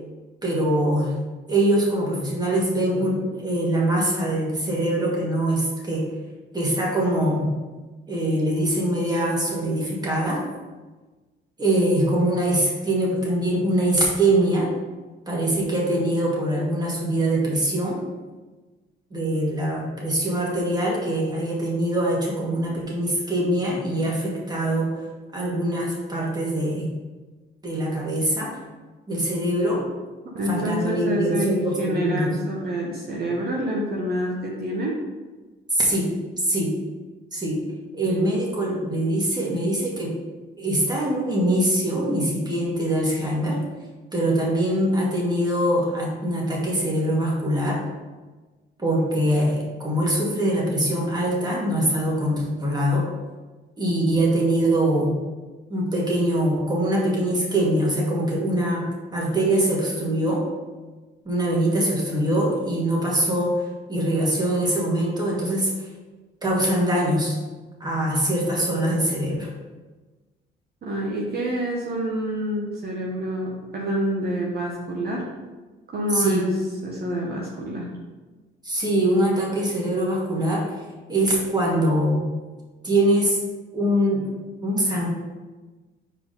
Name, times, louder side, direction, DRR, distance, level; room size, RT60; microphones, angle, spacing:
voice 1, 0.4-1.1 1.5-6.1 6.5-7.5 8.1-10.4 11.6-14.7 15.3-18.0 19.1-24.9 25.3-26.9 27.6-28.6 29.1-29.8 30.5-32.3 35.7-36.1 36.4-36.7 37.3-37.6 37.9-40.1 40.6-43.6 44.1-47.8 48.8-53.1 53.8-55.2 55.7-58.8 59.1-60.4 61.3-63.6 63.9-65.9 66.4-67.4 67.8-69.5 76.1-76.5 78.6-80.7 81.1-82.2 82.8-83.4 83.7-84.3 84.6-85.1, right 1 dB, 20° right, -4 dB, 2.2 m, -23 dB
voice 2, 30.3-34.9 70.8-75.2 75.9-76.6 76.8-77.9, right 1 dB, 50° right, -3 dB, 1.3 m, -27 dB
4.8 x 4.8 x 5.6 m, 1.3 s
cardioid pair, 90°, 20 cm